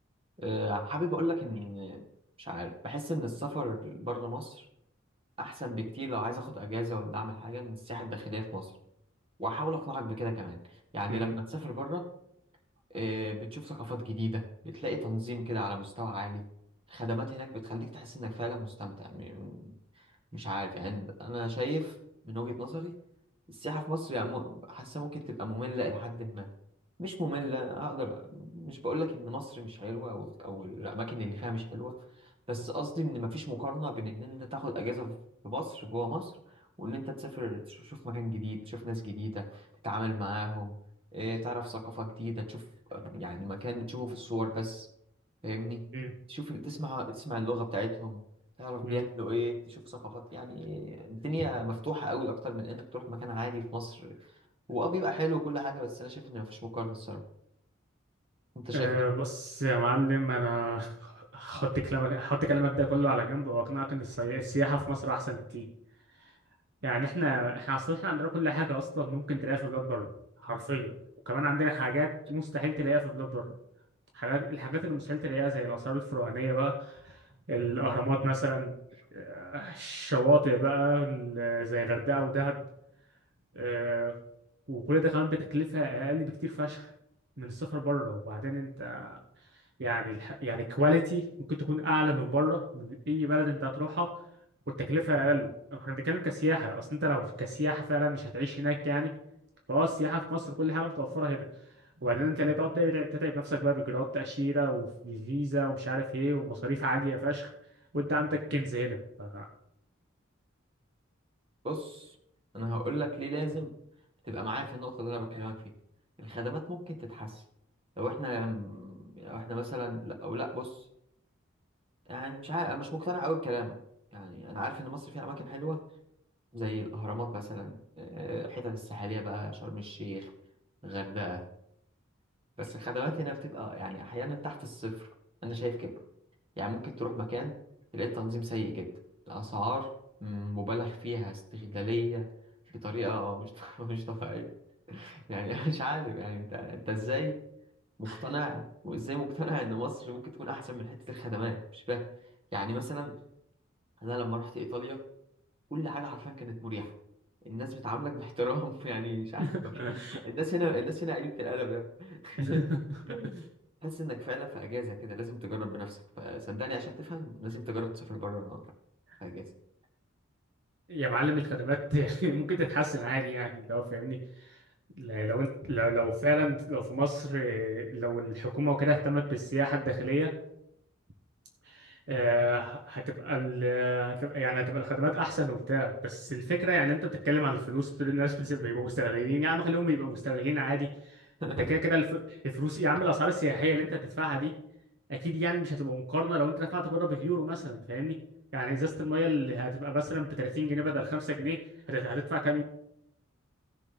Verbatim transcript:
آه، حابب أقول لك إن مش عارف، بحس إن السفر بره مصر أحسن بكتير لو عايز آخد أجازة ولا أعمل حاجة من السياحة الداخلية في مصر. وأحاول أقنعك بكده كمان. يعني لما مم. تسافر بره آه، بتشوف ثقافات جديدة، بتلاقي تنظيم كده على مستوى عالي. الخدمات هناك بتخليك تحس إنك فعلا مستمتع. م- مش عارف، يعني أنا شايف من وجهة نظري السياحة في مصر يعني م- حاسة ممكن تبقى مملة إلى حد ما. مش مملة أقدر، مش بقولك إن مصر مش حلوة أو أو الأماكن اللي فيها مش حلوة. بس قصدي إن مفيش مقارنة بين إن أنت تاخد أجازة في مصر جوه مصر، وإن أنت تسافر تشوف مكان جديد، تشوف ناس جديدة، تتعامل معاهم، إيه، تعرف ثقافة جديدة، تشوف يعني مكان تشوفه في الصور بس. فاهمني؟ مم. تشوف تسمع تسمع اللغة بتاعتهم، تعرف مم. بياكلوا إيه، تشوف ثقافات. يعني الدنيا مفتوحة قوي أكتر من إنك تروح مكان عادي في مصر. هو اه بيبقى حلو وكل حاجة، بس أنا شايف إن مفيش مقارنة الصراحة. أنت شايف أه إيه؟ بص يا معلم، انا هحط كلامك هحط كلامك ده كله على جنب واقنعك ان السي- السياحه في مصر احسن كتير. يعني احنا احنا اصلا احنا عندنا كل حاجه اصلا ممكن تلاقيها في بلاد بره حرفيا، وكمان عندنا حاجات مستحيل تلاقيها في بلاد بره. حاجات الحاجات اللي مستحيل تلاقيها زي الاثار الفرعونيه بقى، الاهرامات مثلا، آه، الشواطئ بقى ال- زي الغردقه ودهب. آه، وكل ده كمان بتكلفه اقل بكتير فشخ من السفر بره. وبعدين انت يعني الح- يعني كواليتي ممكن تكون اعلى من بره من اي بلد انت هتروحها، والتكلفه اقل. احنا بنتكلم كسياحه، اصل انت لو كسياحه فعلا مش هتعيش هناك يعني. فهو السياحه في مصر كل حاجه متوفره هنا. وبعدين انت ليه تقعد تتعب تتعب نفسك بقى باجراءات تاشيره وفيزا ومش عارف ايه ومصاريف عاليه فشخ، وانت عندك كنز هنا ف... بص، أنا هقول لك ليه لازم تبقى معايا في النقطة اللي أنا بكلمك فيها. الخدمات ممكن تتحسن لو إحنا لو إحنا مثلا، لا أو لا، بص. يعني مش عارف، أنا مش مقتنع أوي بكلامك. يعني أنا عارف إن مصر فيها أماكن حلوة زي الأهرامات مثلا، آه، الحتت الساحلية بقى، شرم الشيخ، غردقة. بس الخدمات هنا بتبقى يعني أحيانا تحت الصفر. أنا شايف كده. يعني ممكن تروح مكان تلاقي التنظيم سيء جدا، الأسعار مم، مبالغ فيها، استغلالية بطريقة مش مش طبيعية. يعني مش عارف، يعني أنت أنت إزاي مقتنع، وإزاي مقتنع إن مصر ممكن تكون أحسن من حتة الخدمات؟ مش فاهم. يعني مثلا أنا لما رحت إيطاليا كل حاجة حرفيا كانت مريحة. الناس بتعاملك باحترام. يعني مش عارف. الناس هنا الناس هنا قليلة الأدب يعني. تحس إنك فعلا في أجازة كده، لازم تجرب بنفسك. فصدقني عشان تفهم لازم تجرب تسافر بره النهاردة في أجازة. يا معلم الخدمات ممكن تتحسن عادي يعني لو فاهمني. لا- لو انت لو لو فعلا لو في مصر، آه، لو الحكومه وكده اهتمت بالسياحه الداخليه، آه، هتبقى ال- هتبقى يعني هتبقى الخدمات احسن وبتاع. بس الفكره يعني انت بتتكلم عن الفلوس، بتقول الناس بس بيبقوا مستغلين. يا عم خليهم يبقوا مستغلين عادي. انت كده كده الف- الفلوس يا عم، الاسعار السياحيه اللي انت هتدفعها دي اكيد يعني مش هتبقى مقارنه لو انت دفعت بره باليورو مثلا، فاهمني؟ يعني ازازه الميه اللي هتبقى مثلا ب تلاتين جنيه بدل خمسة جنيه، هت- هتدفع كام؟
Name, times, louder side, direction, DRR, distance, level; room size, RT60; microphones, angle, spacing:
voice 1, 0.4-2.1 2.4-4.7 5.4-8.7 9.4-12.1 12.9-16.4 16.9-20.1 20.3-21.9 22.2-22.9 23.5-26.5 27.0-35.1 35.4-40.8 41.1-42.6 42.9-44.9 45.4-45.8 46.3-48.2 48.6-54.1 54.7-57.2 58.6-58.9 111.6-112.2 112.5-113.7 114.2-115.6 116.2-117.4 118.0-120.8 122.1-123.8 124.1-125.8 126.5-130.3 130.8-131.4 132.6-135.1 135.4-135.9 136.6-137.6 137.9-138.9 139.3-139.9 140.2-142.3 142.7-144.5 144.9-147.4 148.0-152.0 152.5-153.2 154.0-155.0 155.7-156.9 157.4-159.5 160.1-162.6 163.1-163.4 163.8-168.6 169.2-169.5 191.4-191.7, equal, 30° right, 2 dB, 1.9 m, -35 dB
voice 2, 58.7-65.6 66.8-70.1 70.4-70.9 71.3-73.4 74.1-77.2 77.5-78.7 79.1-82.6 83.5-84.1 84.7-86.9 87.4-89.2 89.8-91.2 91.6-94.1 94.7-99.1 99.7-101.5 102.0-107.5 107.9-109.4 148.1-148.2 159.4-160.2 162.4-162.8 170.9-174.2 175.0-180.3 181.7-187.0 187.2-191.2 191.7-194.5 195.1-198.2 198.5-201.6 201.9-202.6, equal, 55° right, 2 dB, 1.2 m, -30 dB
16.5 x 6.7 x 3.9 m, 0.75 s
head